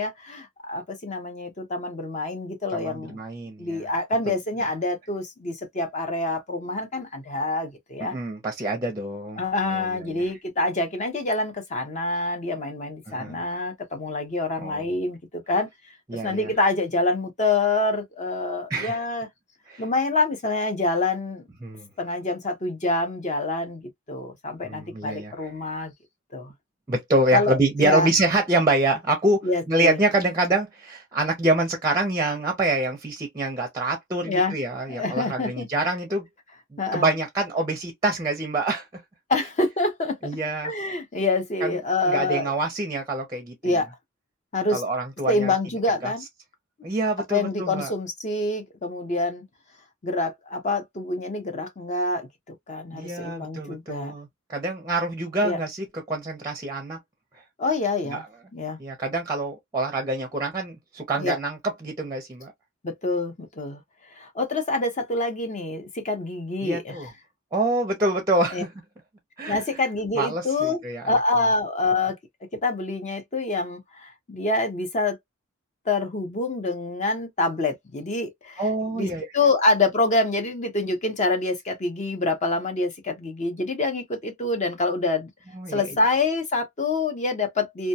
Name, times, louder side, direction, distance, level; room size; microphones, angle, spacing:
voice 1, 0.0-3.2 3.6-8.2 9.4-15.7 16.1-19.3 19.8-21.4 22.0-25.9 26.3-26.5 27.3-28.1 29.4-30.0 34.2-34.6 34.9-35.7 36.8-37.1 39.3-40.3 40.6-42.5 43.6-43.9 44.5-44.8 45.3-46.2 47.3-49.4 50.0-54.1 55.4-55.6 57.6-58.2 58.5-58.8 61.2-61.4 62.8-63.8 64.1-67.1 68.5-68.6 69.5-72.2 72.6-75.2 75.9-85.3 85.7-87.9, left 2 dB, 35° left, 0.6 m, -26 dB
voice 2, 2.7-3.9 4.3-4.4 8.0-9.4 9.7-10.2 13.1-13.4 14.6-14.8 16.1-16.5 18.7-19.0 19.7-19.8 21.6-21.9 24.6-25.3 26.9-36.3 36.7-39.0 40.2-40.7 41.6-41.8 42.1-43.8 44.7-45.5 46.0-46.1 46.8-47.9 52.9-57.0 58.1-58.2 58.8-62.5 66.6-67.1 67.5-68.7 69.4-69.8 70.1-71.1 78.6-79.2 85.6-85.8, right 2 dB, 15° right, 0.5 m, -26 dB
2.2 x 2.1 x 2.7 m
head